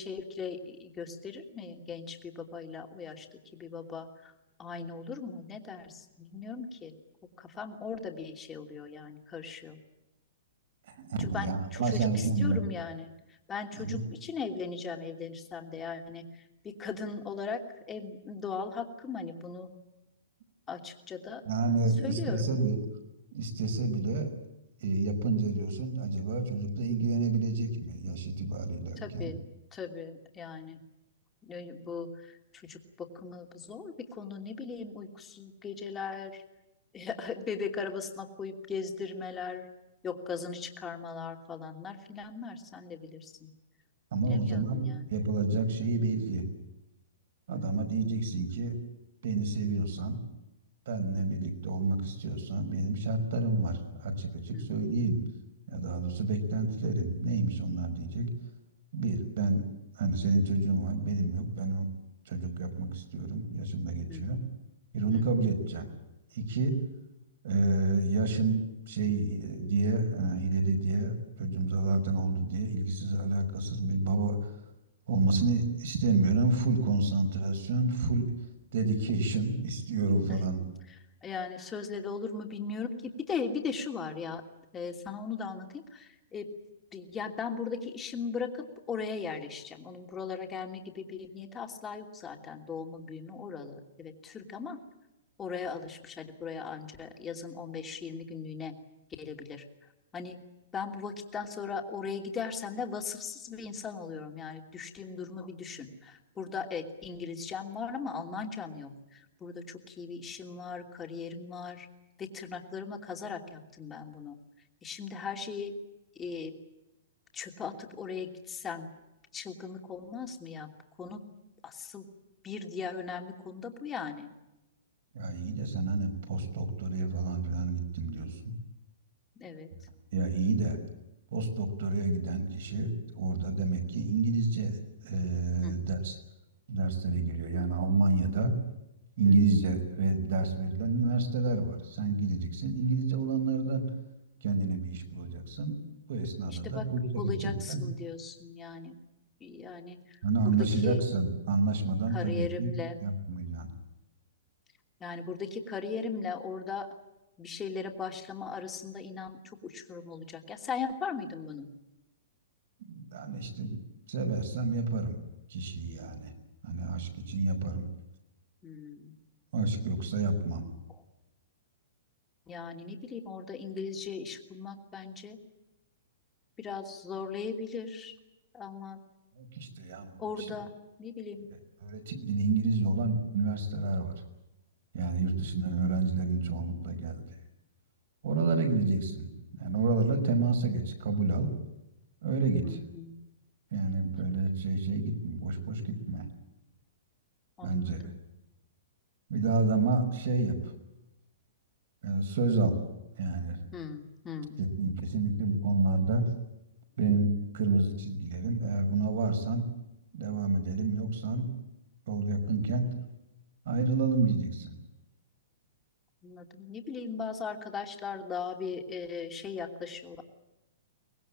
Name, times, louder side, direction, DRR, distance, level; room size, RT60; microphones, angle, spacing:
voice 1, 0.0-4.3 4.6-6.9 7.4-9.8 11.2-19.7 20.7-21.4 22.0-22.5 29.0-29.4 29.7-30.8 31.4-36.4 36.9-39.7 40.0-43.5 44.3-45.1 47.5-48.0 51.2-51.3 54.5-54.9 64.1-64.5 65.1-65.4 80.3-80.4 80.9-84.4 84.7-86.5 86.9-94.8 95.4-98.7 99.2-99.6 100.1-100.4 100.7-111.9 112.2-114.4 114.8-115.7 116.2-116.5 117.3-118.9 119.3-120.7 121.0-121.2 121.6-122.1 122.4-124.3 129.4-129.7 135.6-135.9 139.2-139.6 146.5-146.9 147.2-149.0 149.4-150.2 150.4-151.0 152.1-153.0 155.0-156.9 157.4-161.7 168.6-169.2 172.5-175.4 176.6-178.1 178.5-179.0 180.2-180.7 181.0-181.5 185.2-185.7 192.6-193.1 197.6-198.1 203.7-204.7 216.2-220.2, left 5 dB, 15° left, 3 dB, 2.8 m, -39 dB
voice 2, 10.9-12.6 13.8-14.0 21.5-22.8 23.3-24.3 24.8-29.3 44.1-44.8 45.1-46.4 47.5-48.8 49.2-50.2 50.9-55.2 55.7-58.3 58.9-59.6 60.0-61.9 62.3-64.4 64.9-65.9 66.3-66.8 67.4-74.5 75.1-78.3 78.7-80.6 125.1-128.6 130.1-130.8 131.3-134.8 135.0-136.2 136.7-138.5 139.2-143.9 144.4-145.8 146.1-147.8 150.2-152.7 153.0-153.7 162.9-163.8 164.1-165.2 165.5-166.3 166.6-167.8 169.5-170.6 179.4-180.2 181.8-184.1 184.9-187.2 188.2-189.3 189.6-191.5 192.2-192.8 193.7-196.3 197.6-198.0 199.3-200.7 202.0-202.8 203.2-203.6 204.6-206.3 207.0-209.7 210.1-211.5 212.1-212.9 213.7-214.7, right 3 dB, 60° right, 7 dB, 5.7 m, -29 dB
24.5 x 20.0 x 8.8 m, 0.95 s
hypercardioid pair, 160°, 0 cm